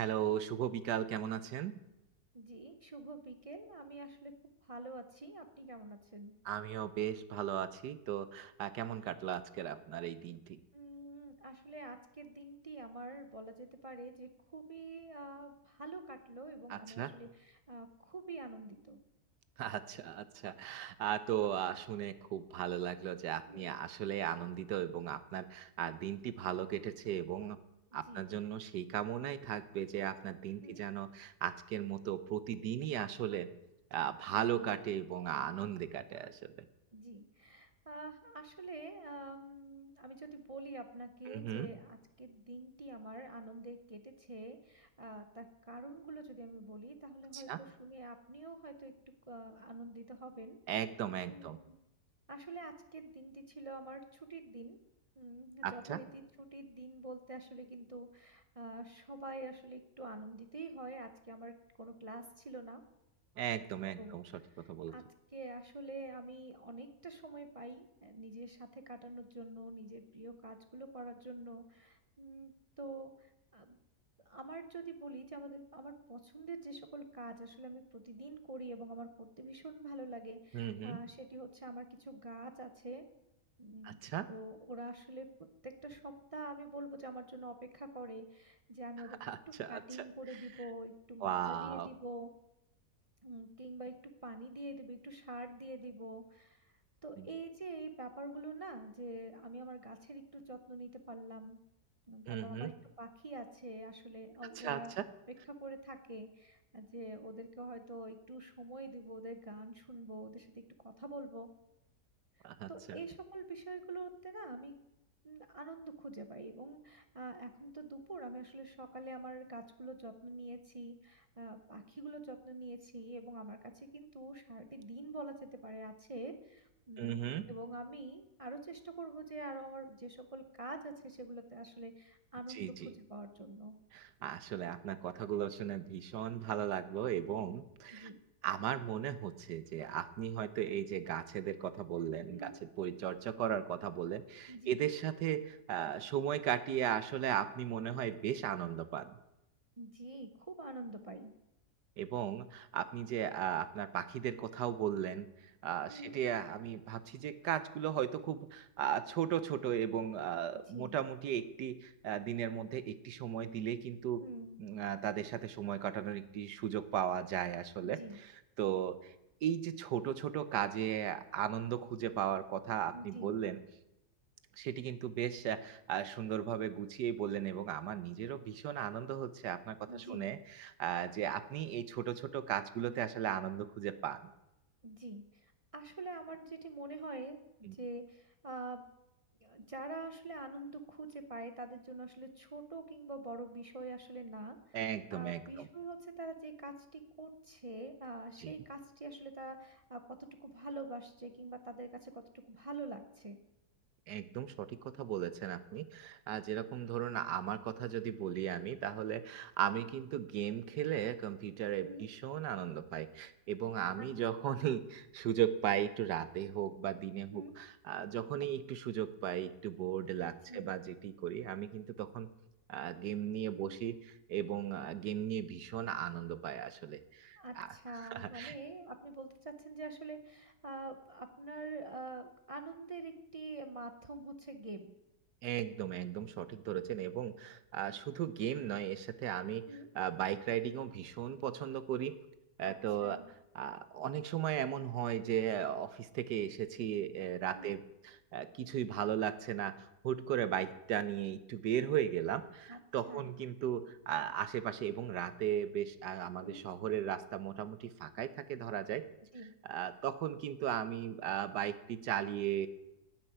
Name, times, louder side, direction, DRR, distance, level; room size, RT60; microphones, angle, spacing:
voice 1, 0.0-1.7 6.4-10.6 16.7-17.1 19.6-27.6 27.9-33.5 33.9-36.5 41.3-41.7 47.3-47.6 50.7-51.6 55.6-56.0 63.4-64.2 64.7-64.9 80.5-81.0 83.8-84.3 89.1-89.8 91.2-91.9 97.2-97.3 102.3-102.7 104.6-105.0 112.4-113.0 127.0-127.4 132.5-132.9 133.9-138.1 138.4-149.2 152.0-155.3 155.6-164.2 164.6-168.3 168.6-169.1 169.4-173.6 174.6-184.3 187.7-187.8 194.7-195.7 198.4-198.5 204.1-222.3 222.7-224.0 224.3-228.5 235.4-239.7 239.9-242.2 242.6-243.2 243.5-249.8 250.0-259.1 259.6-262.7, right 11 dB, 85° right, 14 dB, 1.4 m, -36 dB
voice 2, 2.3-4.3 4.6-6.3 10.7-19.0 23.5-23.8 28.1-28.3 30.6-30.9 36.9-48.9 49.3-50.6 51.3-51.7 52.3-54.8 55.2-62.8 64.0-64.2 64.5-65.0 65.3-72.5 72.8-73.8 74.3-83.0 83.6-84.0 84.3-85.3 85.6-89.3 89.7-92.3 93.2-94.0 94.2-96.7 97.0-101.6 102.1-105.0 105.6-111.5 112.7-114.7 115.2-133.8 137.9-138.2 142.3-142.6 144.5-144.8 149.8-151.3 155.9-156.2 160.5-161.0 164.2-164.6 167.8-168.2 172.9-173.3 179.9-180.2 184.8-187.4 187.7-188.8 189.4-203.4 211.8-212.1 214.0-214.1 217.3-217.6 220.5-220.7 223.5-223.8 227.4-235.0 239.7-239.9 242.6-242.7 243.0-243.3 247.5-247.8 250.5-250.7 252.7-252.8 253.1-253.3 256.4-256.7 259.3-259.5, right 2 dB, 35° right, 8 dB, 0.5 m, -46 dB
10.5 x 7.6 x 9.2 m, 0.89 s
omnidirectional pair, 1.7 m